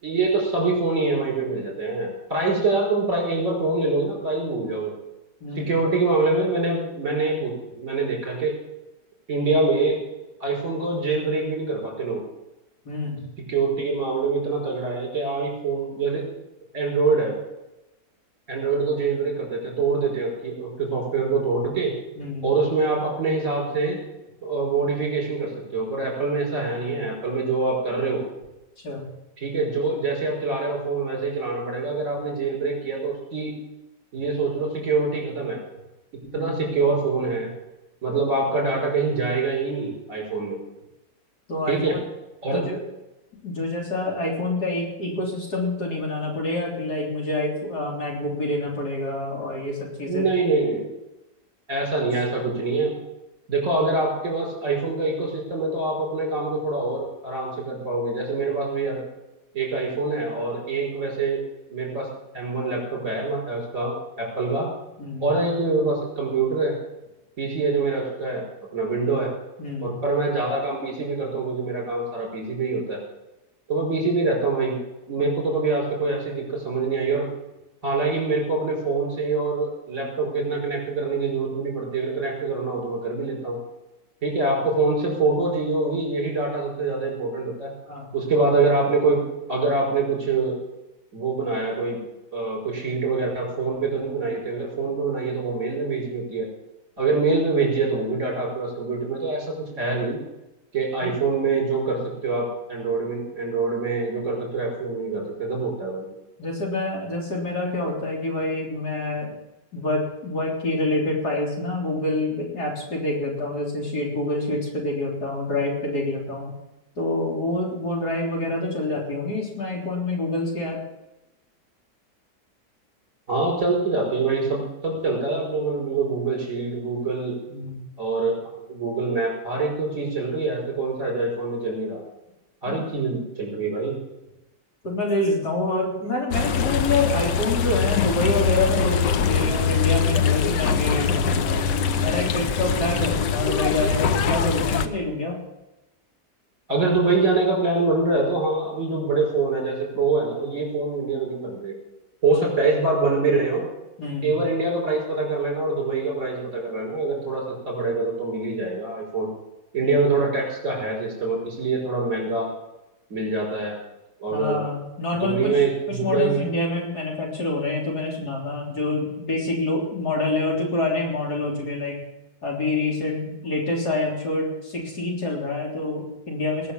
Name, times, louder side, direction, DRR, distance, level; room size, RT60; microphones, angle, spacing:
voice 1, 0.0-4.9 5.5-8.6 9.3-10.0 10.4-12.2 13.5-16.2 16.7-17.4 18.5-21.9 22.4-24.0 24.4-28.2 29.4-33.6 34.1-35.6 36.3-37.5 38.0-40.6 41.7-42.0 42.4-42.7 50.1-50.9 51.7-53.0 53.5-59.0 59.5-61.4 61.7-62.1 62.3-64.7 65.2-66.8 67.4-68.5 68.7-69.3 69.8-73.0 73.7-74.8 75.1-77.3 77.8-83.6 84.2-87.7 88.1-90.6 91.1-92.0 92.3-96.5 97.0-100.2 100.7-106.1 123.3-127.4 128.0-128.4 128.7-132.0 132.6-134.0 143.0-143.1 146.7-151.7 152.2-153.7 154.2-159.3 159.7-162.5 163.1-163.7 164.2-164.7 165.1-166.4, right 3 dB, 50° right, -1 dB, 5.8 m, -25 dB
voice 2, 5.4-5.7 12.9-13.3 22.2-22.6 28.8-29.1 36.4-36.5 41.5-42.0 42.5-42.8 43.4-50.3 65.0-65.3 69.6-70.0 75.2-75.3 87.9-88.1 101.0-101.1 106.4-109.3 109.7-116.6 117.0-120.8 127.5-127.8 132.7-132.8 134.8-141.7 142.0-145.4 154.0-154.4 159.8-159.9 164.3-165.6 166.0-172.0 172.4-176.7, left 2 dB, 65° left, -2 dB, 4.0 m, -27 dB
sound 1, 136.3-144.9, left 6 dB, 90° left, 1.5 m, -23 dB
20.0 x 6.7 x 7.3 m, 0.96 s
omnidirectional pair, 1.8 m